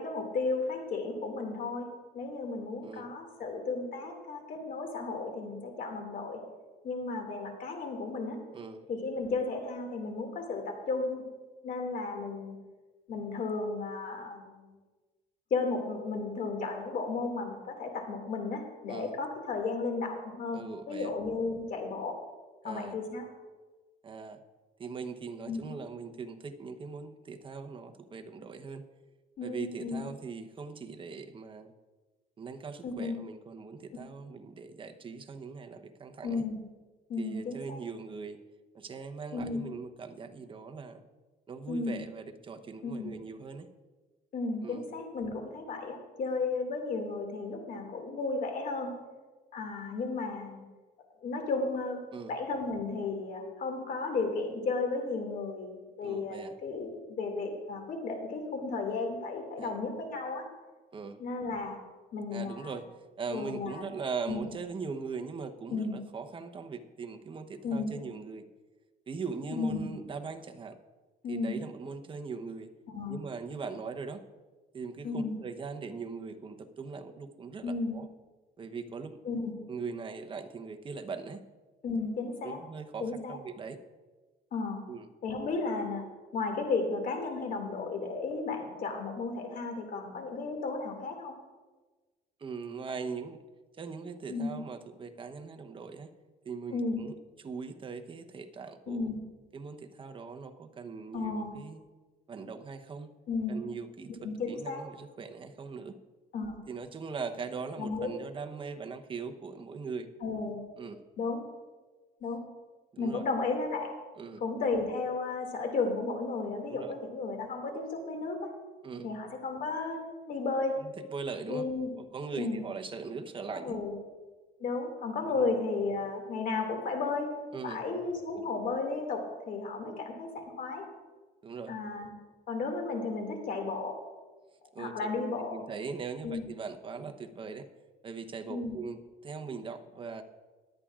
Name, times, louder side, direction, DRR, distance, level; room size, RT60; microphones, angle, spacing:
voice 1, 0.0-6.4 6.8-8.4 8.9-11.2 11.6-12.6 13.1-14.7 15.5-22.2 22.6-23.3 25.5-25.7 29.4-30.0 32.8-33.2 36.2-36.6 37.1-37.8 39.3-39.6 41.7-42.0 42.8-43.1 44.3-48.9 49.5-50.6 51.2-52.0 52.3-60.5 61.2-61.8 62.1-62.8 63.3-63.8 64.3-64.4 65.7-65.9 67.6-68.0 69.5-69.9 71.2-71.6 72.9-73.2 75.0-75.4 77.6-77.9 79.2-79.5 81.8-82.6 83.0-83.4 84.5-84.8 85.2-86.0 86.3-91.3 94.3-94.6 96.7-97.0 98.9-99.2 101.1-101.5 103.3-103.6 104.2-104.8 106.3-106.5 107.8-108.2 110.2-110.6 111.2-111.4 112.2-112.4 113.0-113.9 114.4-118.5 119.0-120.8 121.5-121.9 122.4-122.6 123.5-123.9 124.6-127.3 127.6-130.9 131.7-132.1 132.5-134.0 134.8-135.6 136.2-136.4 138.5-138.8, left 3 dB, 55° left, 3 dB, 2.3 m, -34 dB
voice 2, 8.5-8.9 18.9-19.2 20.5-21.1 22.6-23.0 24.0-24.4 24.8-28.8 29.4-31.7 32.4-36.4 37.2-38.4 38.7-41.0 41.5-43.7 44.6-44.9 52.1-52.4 56.0-56.5 59.6-59.8 60.9-61.2 62.3-62.9 63.2-68.4 69.1-70.8 71.3-72.7 73.1-74.2 74.7-78.1 78.6-79.2 79.7-81.4 82.4-83.8 84.9-85.1 92.4-93.4 93.8-96.1 96.4-97.2 97.4-99.1 99.5-101.8 102.3-103.1 103.5-104.1 104.5-106.0 106.7-110.1 110.8-111.0 112.9-113.3 114.2-114.4 116.7-116.9 118.8-119.1 120.8-121.7 122.0-123.8 125.3-125.5 127.5-128.0 128.3-128.5 129.8-130.0 131.4-131.8 134.7-134.9 135.5-137.7 138.0-140.2, right 5 dB, 30° right, 6 dB, 0.9 m, -40 dB
21.5 x 8.5 x 2.5 m, 1.3 s
cardioid pair, 110°, 17 cm